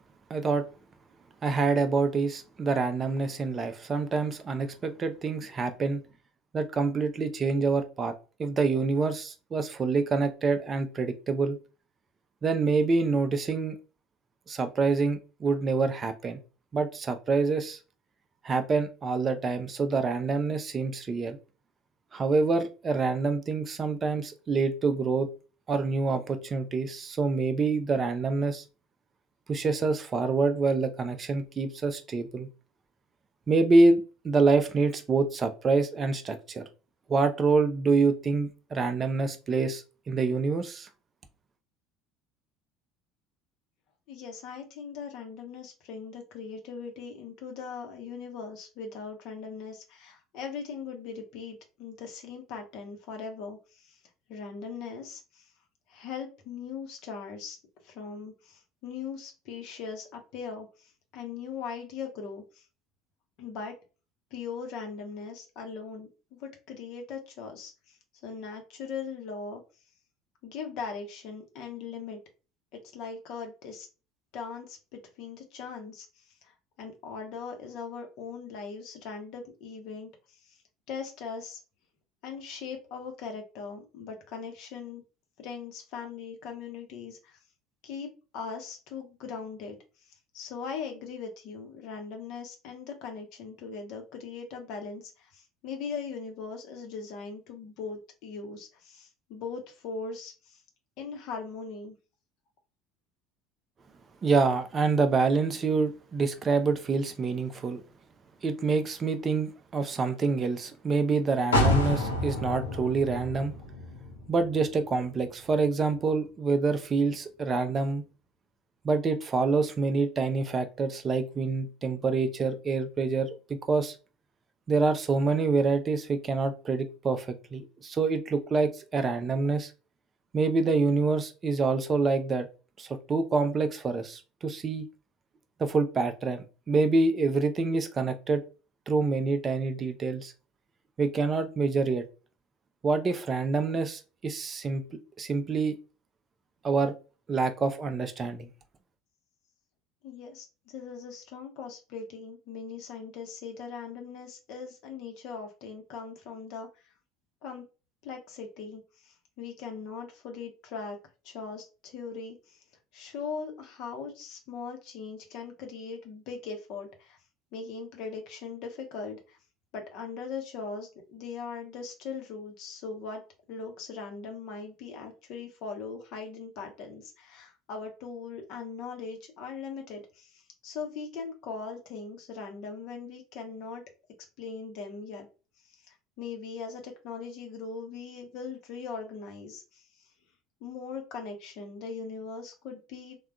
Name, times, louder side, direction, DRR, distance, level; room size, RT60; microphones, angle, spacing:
voice 1, 0.3-0.7 1.4-6.0 6.5-8.1 8.4-11.6 12.4-13.8 14.5-16.4 16.7-17.8 18.4-21.4 22.1-25.3 25.7-28.6 29.5-32.5 33.5-36.6 37.1-40.9 104.2-107.8 108.4-113.5 114.3-118.0 118.8-124.0 124.7-129.7 130.3-132.5 132.8-134.9 135.6-138.4 138.9-140.3 141.0-142.0 142.8-144.8 145.2-145.8 146.6-146.9 147.3-148.5, right 4 dB, 35° right, 8 dB, 0.5 m, -26 dB
voice 2, 44.1-54.0 54.3-55.4 55.9-57.6 57.8-62.6 63.4-63.7 64.3-68.0 68.2-69.6 70.4-72.2 72.7-73.9 74.3-76.1 76.8-80.1 80.9-81.6 82.2-85.0 85.4-87.4 87.8-89.8 90.3-100.6 101.0-102.0 150.0-156.7 157.4-157.6 158.0-161.0 161.2-162.6 162.9-167.2 167.5-169.4 169.7-173.2 173.5-183.8 184.4-185.3 185.9-189.8 190.6-193.2, left 5 dB, 60° left, 3 dB, 0.8 m, -40 dB
sound 1, 111.5-115.3 115.6-115.7, left 2 dB, 90° left, 0.5 m, -29 dB
3.4 x 2.3 x 2.3 m, 0.33 s
hypercardioid pair, 70°, 0 cm